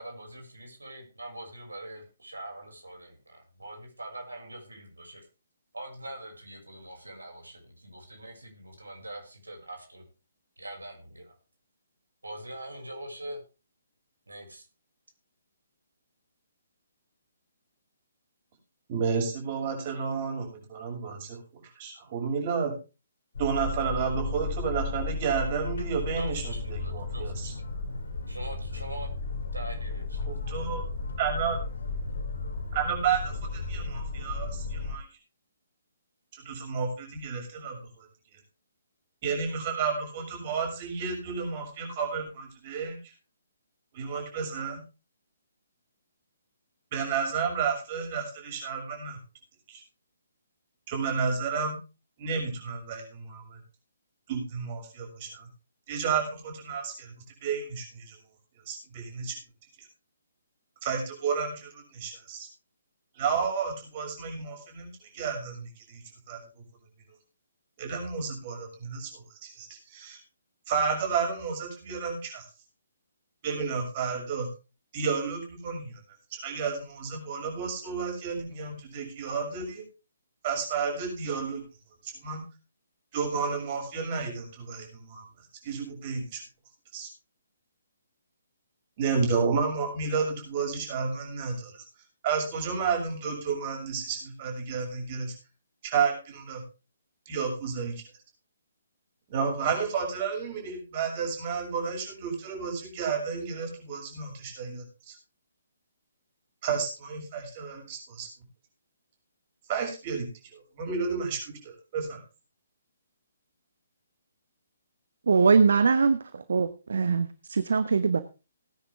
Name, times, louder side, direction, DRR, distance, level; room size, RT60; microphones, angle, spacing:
voice 1, 0.0-5.2 5.7-10.0 10.6-11.4 12.2-13.4 14.3-14.7 26.1-27.7 28.3-29.1 29.5-30.4, right 1 dB, 80° right, 2 dB, 6.2 m, -43 dB
voice 2, 18.9-21.4 21.8-22.7 23.4-27.5 30.3-30.9 31.2-31.6 32.7-35.1 36.3-38.1 39.2-43.0 43.9-44.8 46.9-49.2 49.7-49.8 50.9-51.8 52.2-53.6 54.3-55.5 55.9-57.1 57.4-58.1 58.7-59.4 60.8-62.5 63.2-66.0 66.3-66.4 67.8-70.2 70.7-72.4 73.4-74.5 74.9-76.0 76.3-79.8 80.4-81.6 82.0-82.4 83.1-85.2 85.6-86.4 86.9-87.1 89.0-91.8 92.2-95.3 95.8-96.6 97.2-98.0 99.3-105.2 106.6-108.3 109.7-110.3 110.5-112.2, right 5 dB, 35° right, 2 dB, 6.5 m, -31 dB
Boat Water vehicle, 23.3-35.0, left 3 dB, 60° left, 2.3 m, -34 dB
voice 3, 115.3-118.2, right 5 dB, 60° right, 12 dB, 1.0 m, -22 dB
19.0 x 10.0 x 3.5 m, 0.32 s
figure-of-eight pair, 135°, 0 cm